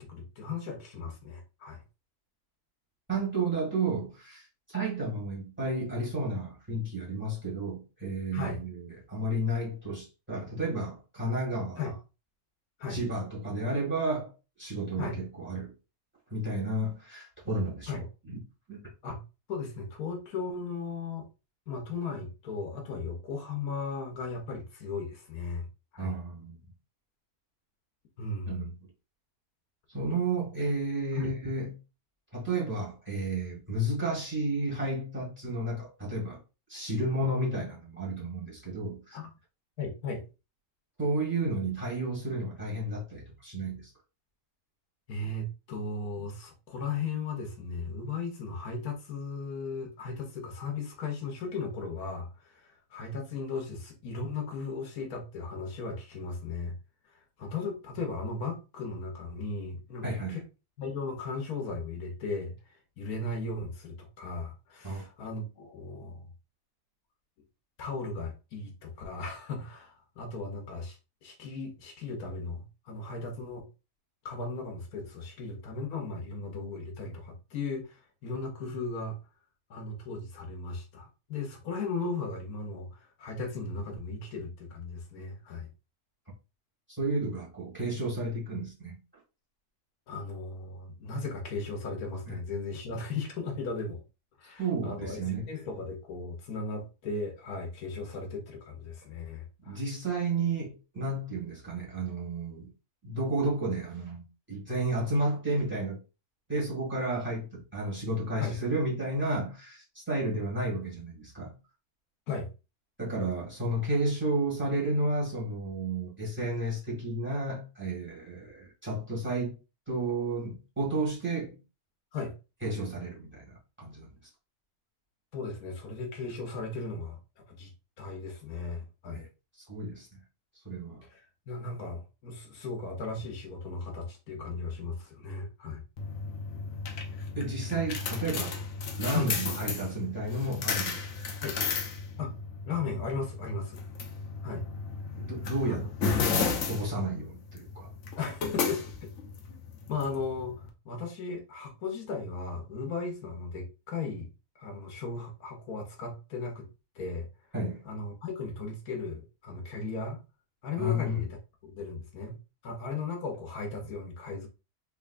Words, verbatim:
ってくるっていう話は聞きますね。はい。関東だと、埼玉もいっぱいありそうな雰囲気ありますけど、えーはい、あまりないとしたら、例えば神奈川、はいはい、千葉とかであれば仕事が結構あるみたいなところなんでしょう。はい、あ、そうですね。東京の、まあ、都内と、あとは横浜がやっぱり強いですね。はい。うん、なるほど。その、えー、例えば、えー、難しい配達の、なんか、例えば、汁物みたいなのもあると思うんですけど、はい、はい。そういうのに対応するのが大変だったりとかしないんですか？えーっと、そこら辺はですね、UberEatsの配達、配達というかサービス開始の初期の頃は、配達員同士いろんな工夫をしていたっていう話は聞きますね。まあ、たと例えばあのバッグの中に、なんかはいはい。結構大量の緩衝材を入れて、揺れないようにするとか、ああの、タオルがいいとか、あとはなんかし仕切り、仕切るための、あの配達のカバンの中のスペースを仕切るための、まあ、いろんな道具を入れたりとかっていう、いろんな工夫が、あの、当時されました。で、そこら辺のノウハウが今の配達員の中でも生きてるっていう感じですね。はい。そういうのが、こう、継承されていくんですね。あのー、なぜか継承されてますね。ね全然知らない人の間でも。そうですね。エスエヌエス とかでこう、つながって、はい、継承されてってる感じですね。実際に、なんていうんですかね、あの、どこどこで、あの、全員集まってみたいな、で、そこから入った、あの、仕事開始するみたいなスタイルではないわけじゃないですか。はい。だから、その継承されるのは、その、エスエヌエス 的な、えー、チャットサイトを通して、はい。継承されるみたいな感じなんですか？そうですね。それで継承されてるのが、やっぱ実態ですね。はい。すごいですね。それは。な、なんかす、すごく新しい仕事の形っていう感じがしますよね。はい。で、実際、例えば、ラーメンの配達みたいのもあるんです。はい。あ、ラーメンあります、あります。はい。ど、どうやってこぼさないようにというか。まあ、あの、私、箱自体は、UberEatsのあの、でっかい、あの、小箱は使ってなくって、はい。あの、バイクに取り付ける、あの、キャリア、あれの中に入れて出るんですね。あ、あれの中をこう配達用に改造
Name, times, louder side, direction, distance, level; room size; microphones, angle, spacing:
voice 1, 0.0-1.8 8.3-8.6 11.8-11.9 12.8-13.0 15.0-15.2 17.9-18.0 19.0-19.2 19.5-21.3 21.7-25.7 25.9-26.2 28.2-28.7 31.1-31.4 39.1-39.3 39.8-40.2 45.1-56.7 57.1-60.4 60.8-62.6 63.0-66.2 67.8-73.7 74.2-79.2 79.7-85.7 90.1-94.0 94.4-99.8 108.4-108.6 112.3-112.5 122.1-122.3 125.3-127.2 127.5-127.7 128.0-129.2 131.0-135.8 139.1-139.3 141.4-141.6 142.2-142.3 142.6-143.8 144.4-144.7 144.9-145.0 145.7-145.8 148.2-149.1 149.5-149.6 149.9-154.3 154.6-156.7 156.9-157.3 157.8-160.2 160.6-161.4 161.6-162.4 162.6-164.5, left 4 dB, 75° left, 1.3 m, -36 dB
voice 2, 3.1-11.8 12.9-14.3 14.6-15.7 16.3-18.0 18.3-18.4 18.7-18.8 26.0-26.6 28.5-28.8 29.9-31.7 32.3-36.4 36.7-39.2 41.0-43.9 60.0-60.4 64.8-65.1 86.9-89.0 92.3-92.4 94.6-95.5 99.7-102.7 103.0-106.0 106.5-111.5 113.0-119.6 119.9-121.6 122.6-124.1 129.1-129.3 129.7-130.2 130.7-131.0 137.4-138.6 139.0-141.0 145.2-147.9 157.5-157.8 160.8-161.2, right 2 dB, 10° right, 1.8 m, -32 dB
sound 1, 136.0-150.7, left 5 dB, 60° left, 0.9 m, -34 dB
3.4 x 3.4 x 2.3 m
omnidirectional pair, 1.6 m